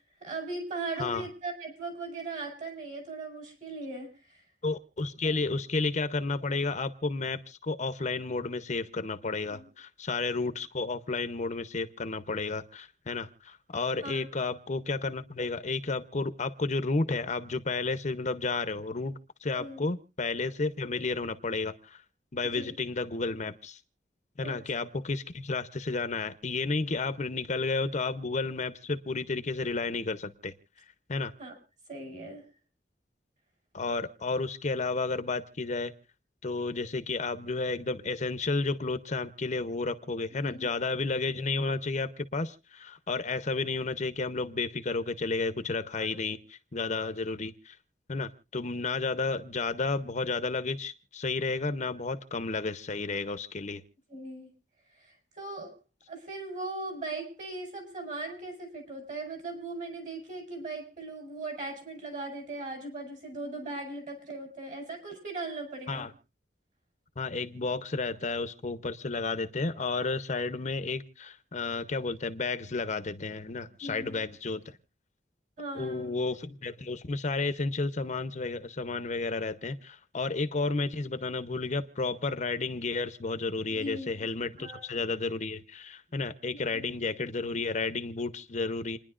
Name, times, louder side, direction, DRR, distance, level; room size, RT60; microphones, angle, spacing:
voice 1, 0.2-4.4 5.2-5.4 9.5-9.7 14.0-14.3 19.5-19.8 22.5-22.7 24.4-24.6 31.4-31.5 31.9-32.4 40.4-40.7 46.0-46.1 54.1-54.5 55.0-55.7 56.1-66.1 73.8-74.2 75.6-76.1 83.7-84.1 84.6-84.8 86.5-86.8, right 2 dB, 45° right, 4 dB, 5.1 m, -39 dB
voice 2, 4.6-22.0 22.3-23.8 24.4-30.5 31.1-31.3 33.7-35.9 36.4-47.8 48.1-53.8 65.9-66.1 67.2-74.8 75.7-89.0, left 3 dB, 40° left, 11 dB, 0.7 m, -32 dB
29.0 x 10.5 x 2.4 m, 0.32 s
head